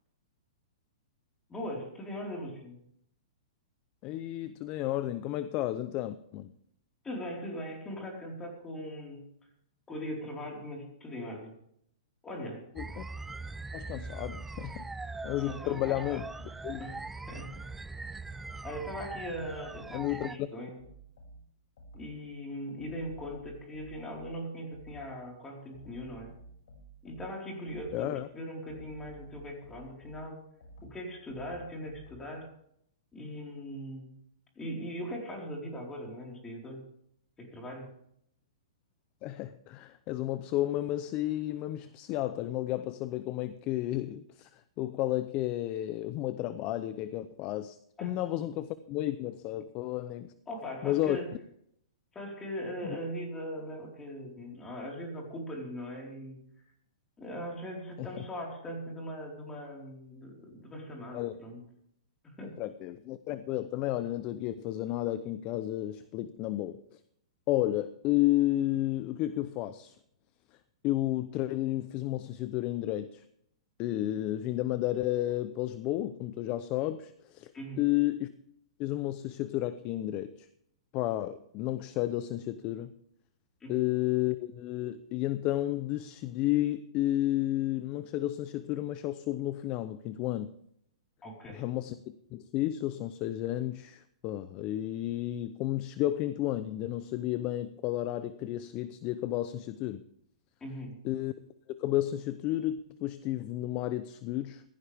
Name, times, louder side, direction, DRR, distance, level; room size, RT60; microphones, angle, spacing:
voice 1, 1.5-2.8 7.0-9.3 9.9-11.6 12.2-12.7 15.4-16.2 16.8-17.7 18.6-20.8 21.9-26.3 27.0-30.4 30.8-32.5 33.1-34.1 34.6-36.8 37.4-37.9 48.0-48.1 50.5-51.3 52.1-56.4 57.2-61.6 62.2-62.6 77.5-77.8 83.6-83.9 91.2-91.6 100.6-101.0, equal, 15° left, -1 dB, 4.5 m, -40 dB
voice 2, 4.0-6.5 12.8-13.1 13.7-14.9 15.2-16.2 16.6-16.8 19.9-20.5 27.9-28.3 39.2-50.3 50.8-51.2 52.8-53.0 58.0-58.2 61.1-61.4 62.4-67.0 67.5-70.0 70.8-73.2 73.8-77.5 77.8-78.3 78.8-80.5 80.9-82.9 83.7-90.5 91.5-100.0 101.0-101.3 101.7-104.6, left 14 dB, 35° left, 13 dB, 0.7 m, -32 dB
sound 1, 12.8-20.4, right 3 dB, 5° right, 0.4 m, -41 dB
sound 2, 20.8-22.3 22.8-25.3 25.7-28.2 28.7-32.4, right 1 dB, 75° left, 6.2 m, -53 dB
16.0 x 14.5 x 3.5 m, 0.71 s
hypercardioid pair, 140°, 3 cm